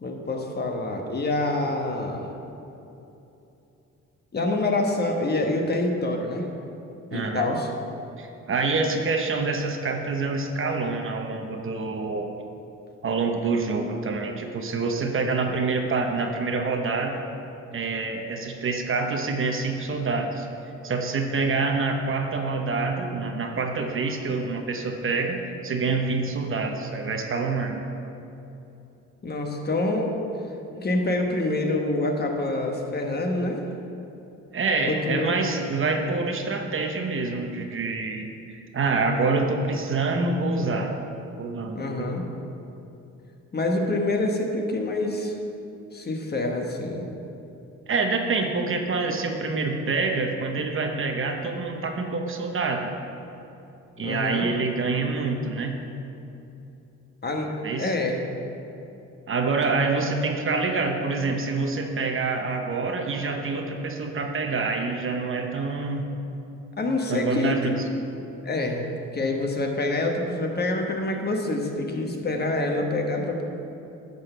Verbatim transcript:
Como é que eu posso falar? E a, e a numeração e, e o território, né? E Ah, tal. aí essa questão dessas cartas ela escalona ao longo do, ao longo do jogo também. Tipo, se você pega na primeira, pa- na primeira rodada, é, essas três cartas você ganha cinco soldados. Só que se você pegar na quarta rodada, na, na quarta vez que uma pessoa pega, você ganha vinte soldados. Aí vai escalonando. Nossa, então quem pega primeiro acaba se ferrando, né? É, é Quanto. mais, vai por estratégia mesmo, de, de, ah, agora eu tô precisando, vou usar. Ou não. Aham. Mas o primeiro é sempre quem mais se ferra, assim. É, depende, porque quando, se o primeiro pega, quando ele vai pegar, todo mundo tá com pouco soldado. E aí ele Aham. ganha muito, né? Ah, É isso. é. Agora, aí você tem que ficar ligado. Por exemplo, se você pegar agora e já tem outra pessoa para pegar, aí já não é tão, A não tão ser que. vantajoso. É, que aí você vai pegar e a outra pessoa vai pegar, vai pegar mais que você. Você tem que esperar ela pegar pra.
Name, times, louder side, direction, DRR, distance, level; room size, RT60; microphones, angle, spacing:
voice 1, 0.0-2.3 4.3-6.5 7.1-7.7 29.2-30.2 30.7-33.6 34.9-35.4 41.7-42.2 43.5-45.3 45.9-47.1 54.0-54.5 57.2-58.3 66.8-67.7 68.4-73.4, left 2 dB, 35° left, 2 dB, 1.1 m, -26 dB
voice 2, 7.1-7.5 8.2-12.3 13.0-17.2 17.7-20.5 20.8-27.8 34.5-40.9 41.4-42.1 47.9-52.9 54.0-55.8 57.6-57.9 59.3-66.1 67.1-67.8, right 3 dB, 45° right, 3 dB, 0.9 m, -26 dB
10.0 x 4.0 x 6.6 m, 2.9 s
cardioid pair, 90°, 30 cm